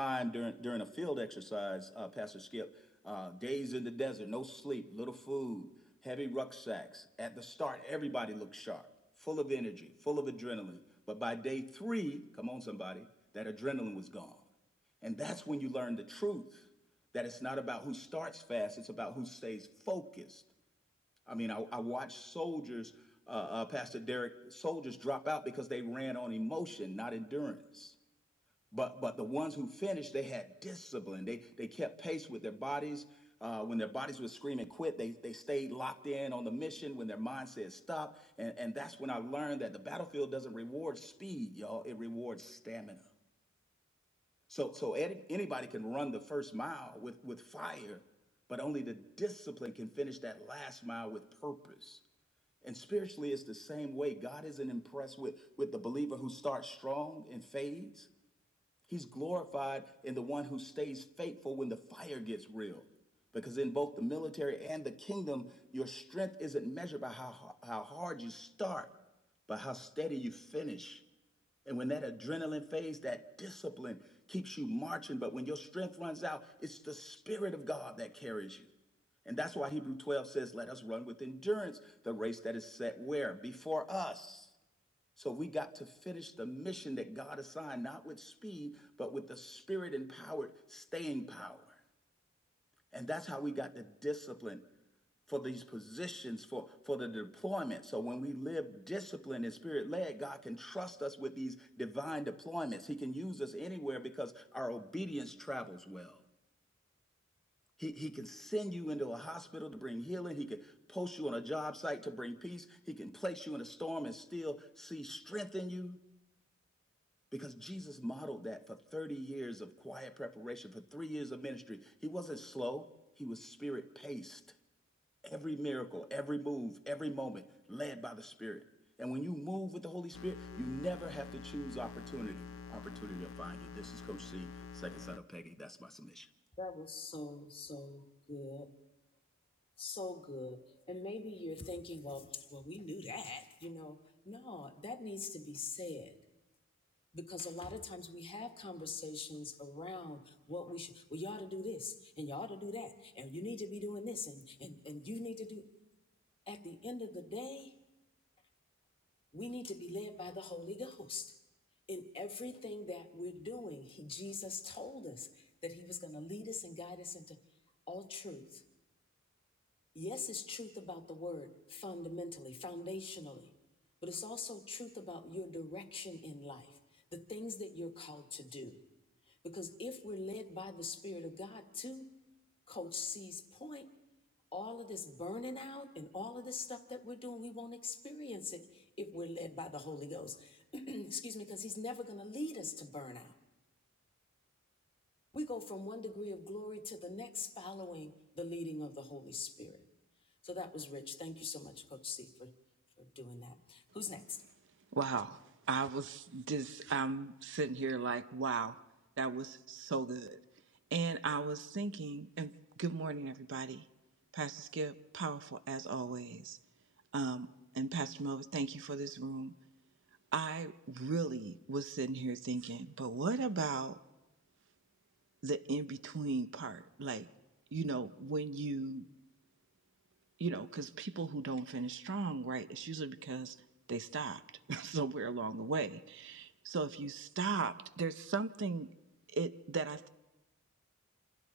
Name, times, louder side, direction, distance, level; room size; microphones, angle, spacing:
voice 1, 0.0-2.7 3.0-5.7 6.0-8.9 9.2-10.8 11.1-13.1 13.3-14.4 15.0-16.6 17.1-20.4 21.3-22.9 23.3-27.9 28.7-33.0 33.4-43.0 44.5-48.0 48.5-52.0 52.6-58.1 58.9-62.8 63.3-68.9 69.5-71.0 71.7-74.0 74.3-78.7 79.3-84.5 85.2-91.7 92.9-94.6 95.3-106.2 107.8-116.0 117.3-122.9 123.2-124.4 125.2-128.7 129.0-136.3, equal, ahead, 0.9 m, -40 dB
sound 1, 130.1-135.2, left 5 dB, 80° left, 0.7 m, -48 dB
voice 2, 136.6-138.7 139.8-140.6 140.9-144.0 144.2-146.1 147.1-155.7 156.5-157.7 159.3-161.3 161.9-167.4 167.9-168.6 169.9-173.5 174.0-176.8 177.1-178.8 179.4-182.1 182.7-183.9 184.5-193.3 195.3-199.8 200.4-202.5 203.0-204.4, left 3 dB, 25° left, 1.6 m, -43 dB
voice 3, 204.9-205.4 205.7-208.8 209.2-210.4 210.9-212.5 212.8-213.8 214.3-216.6 217.1-217.5 217.7-219.5 220.3-224.0 225.4-227.3 227.7-229.1 230.4-233.6 233.9-234.4 234.7-238.9 239.3-240.1, right 4 dB, 65° right, 0.7 m, -37 dB
28.0 x 27.0 x 4.1 m
head